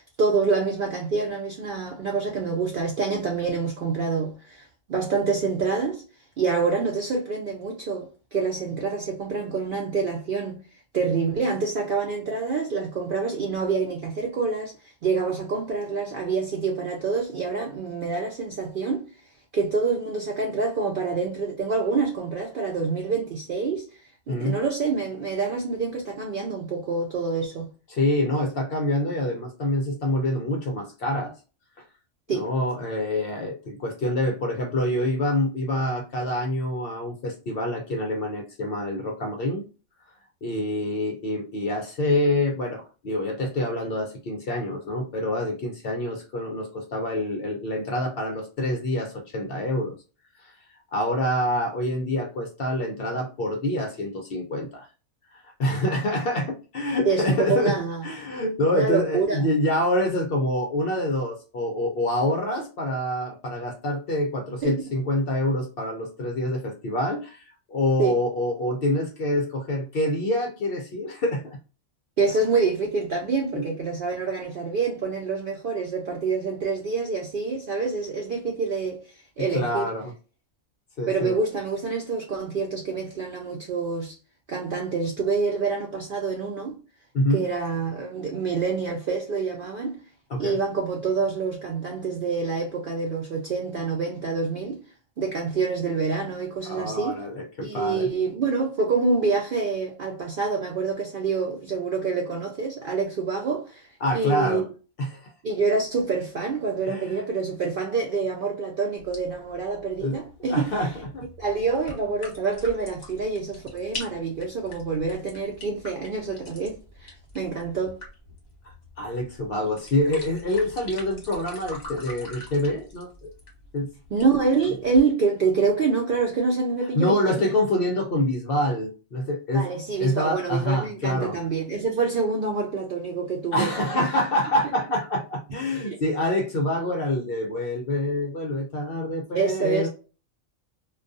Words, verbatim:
todos la misma canción. A mí es una, una cosa que me gusta. Este año también hemos comprado bastantes entradas y ahora no te sorprende mucho que las entradas se compran con una antelación terrible. Antes sacaban entradas, las comprabas y no había ni que hacer colas, llegabas a comprarlas, había sitio para todos y ahora me da la sensación que todo el mundo saca entradas como para dentro. Tengo algunas compradas para dos mil veintiséis. Mm. No lo sé, me, me da la sensación que está cambiando un poco todo eso. Sí, no, está cambiando y además también se están volviendo mucho más caras. Sí. ¿No? Eh, en cuestión de, por ejemplo, yo iba, iba cada año a un festival aquí en Alemania que se llama el Rock am Ring y, y, y hace, bueno, digo, ya te estoy hablando de hace quince años, ¿no? Pero hace quince años nos costaba el, el, la entrada para los tres días ochenta euros. Ahora, hoy en día cuesta la entrada por día ciento cincuenta. Es una, ¿no? una Entonces, ya ahora eso es como una de dos, o, o, o ahorras para, para gastarte cuatrocientos cincuenta euros para los tres días de festival, o, sí. o, o tienes que escoger qué día quieres ir. Y eso es muy difícil también, porque que lo saben organizar bien, ponen los mejores repartidos en tres días y así, ¿sabes? Es, es difícil de elegir. Claro. Sí, Pero sí. me gusta, me gustan estos conciertos que mezclan a muchos cantantes. Estuve el verano pasado en uno, uh-huh. que era Millennial Fest, lo llamaban, okay. y iban como todos los cantantes de la época de los ochenta, noventa, dos mil, de canciones del verano y cosas oh, así. Órale, qué padre. Y bueno, fue como un viaje al pasado. Me acuerdo que salió, seguro que le conoces, Alex Ubago. Ah, y, claro. Y yo era súper fan cuando era pequeña, pero súper fan de, de amor platónico, de enamorada perdida. Y salió y me acuerdo, estaba en primera fila y eso fue maravilloso, como volver a tener quince años otra vez. Me encantó. Alex Ubago, sí, él, él salió de un programa de, de, de T V, ¿no? Es... No, él, él que, que creo que no, claro, es que no sé, me pilló. No, lo estoy confundiendo con Bisbal. No sé, es, vale, sí, Bisbal, estaba... bueno, Bisbal Ajá, me encanta claro. también. Ese fue el segundo amor platónico que tuve. Sí, Alex Ubago era el de vuelve, vuelve tarde, pero... Eso es.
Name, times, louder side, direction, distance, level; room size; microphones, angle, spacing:
voice 1, 0.0-6.0 6.4-10.6 10.9-19.0 19.5-24.0 24.3-27.7 32.3-32.5 57.0-58.0 58.7-59.5 64.6-64.7 68.0-68.1 72.2-79.9 81.1-84.1 84.5-86.7 87.3-90.0 90.4-94.8 95.2-97.2 97.6-104.7 105.4-110.7 111.4-118.0 124.1-127.5 129.5-134.0 135.8-136.0 139.3-139.9, right 4 dB, 70° right, 0.5 m, -26 dB
voice 2, 27.9-31.3 32.3-39.6 40.4-49.9 50.4-50.6 50.9-54.9 55.3-57.8 58.0-71.6 73.5-73.7 79.5-80.1 81.0-81.4 87.1-87.4 90.3-90.6 96.6-98.1 104.0-104.6 105.0-105.3 106.9-107.2 110.0-110.2 110.5-111.2 119.0-123.3 123.7-123.9 126.9-129.7 130.0-131.4 133.5-139.9, left 1 dB, 60° left, 0.6 m, -26 dB
sound 1, 109.0-125.0, left 1 dB, 40° left, 0.9 m, -44 dB
2.3 x 2.3 x 2.5 m
omnidirectional pair, 1.4 m